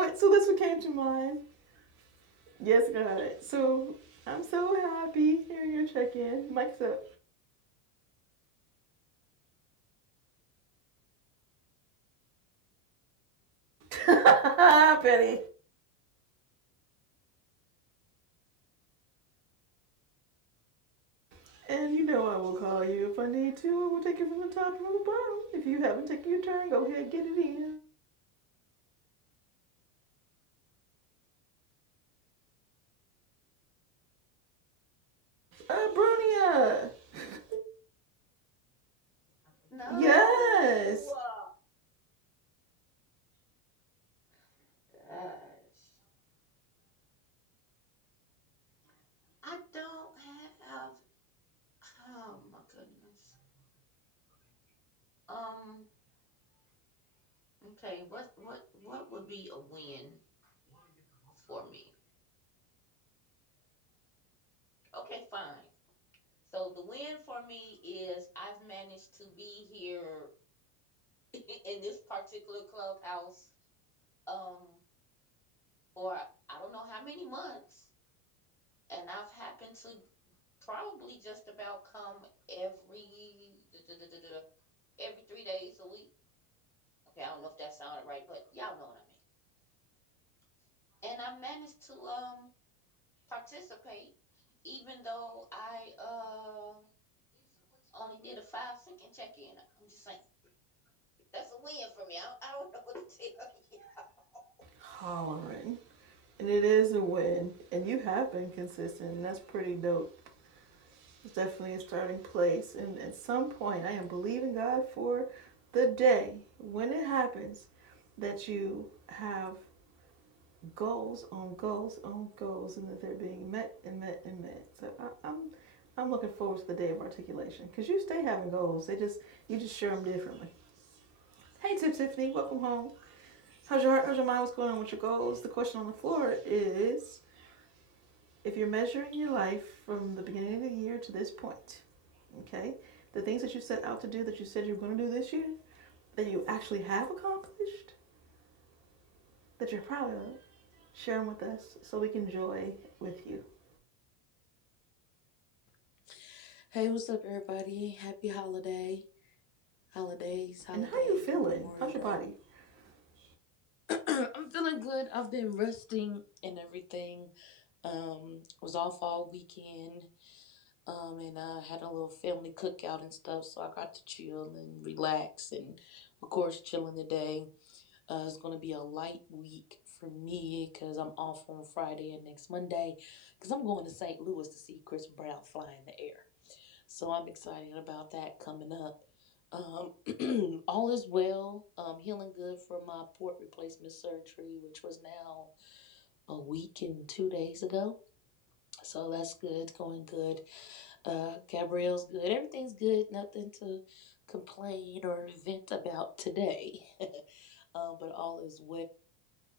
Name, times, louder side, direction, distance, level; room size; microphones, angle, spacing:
voice 1, 0.0-1.4 2.6-7.1 13.9-15.4 21.3-27.8 35.5-37.6 39.9-41.0 104.8-110.1 110.5-110.6 110.9-119.6 120.6-130.5 131.4-137.6 138.4-141.8 142.3-145.9 146.2-147.8 149.6-150.4 150.9-153.4 160.7-162.7, right 4 dB, 65° right, 0.9 m, -31 dB
voice 2, 39.6-41.5 44.3-44.5 45.0-46.0 49.4-51.0 51.8-53.6 55.3-55.9 57.6-60.2 60.7-61.8 64.9-65.7 66.5-70.3 71.3-73.5 74.3-74.8 76.0-77.9 78.9-80.0 80.7-84.4 85.0-86.1 87.2-89.0 91.0-92.5 93.3-94.1 94.6-96.9 97.3-97.4 97.9-100.2 101.3-104.5 104.8-104.9, equal, 5° left, 0.6 m, -45 dB
voice 3, 156.1-159.0 159.9-161.2 161.5-162.1 163.9-179.6 180.0-188.9 189.5-197.9 198.8-208.8, left 7 dB, 60° left, 0.5 m, -38 dB
2.5 x 2.2 x 2.4 m
supercardioid pair, 140°, 45 cm